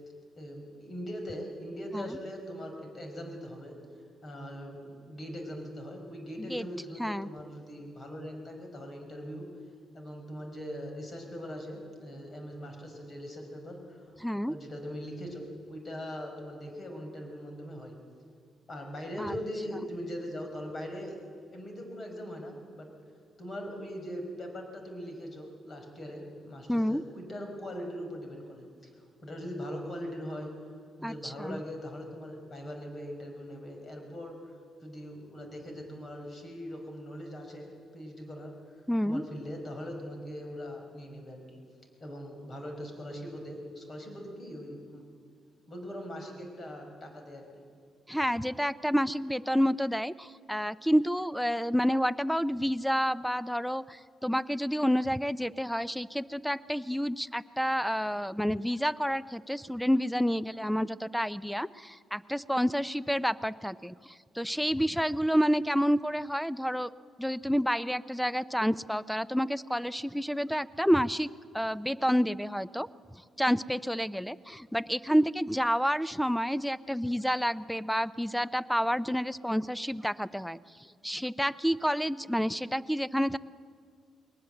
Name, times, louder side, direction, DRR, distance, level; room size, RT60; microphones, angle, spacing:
voice 1, 0.3-3.8 4.2-9.5 9.9-14.1 14.5-17.9 18.7-21.2 21.5-22.9 23.4-28.9 29.2-30.5 31.0-34.4 34.8-38.5 39.0-41.6 42.0-45.0 45.7-47.4, equal, 40° left, 3 dB, 5.2 m, -41 dB
voice 2, 14.2-14.5 19.2-19.3 26.7-27.0 31.0-31.6 38.9-39.2 48.1-63.9 64.4-66.9 67.2-71.3 71.5-72.9 73.4-80.6 81.0-83.4, equal, ahead, 18 dB, 0.5 m, -29 dB
21.0 x 19.5 x 7.9 m, 2.1 s
cardioid pair, 80°, 0 cm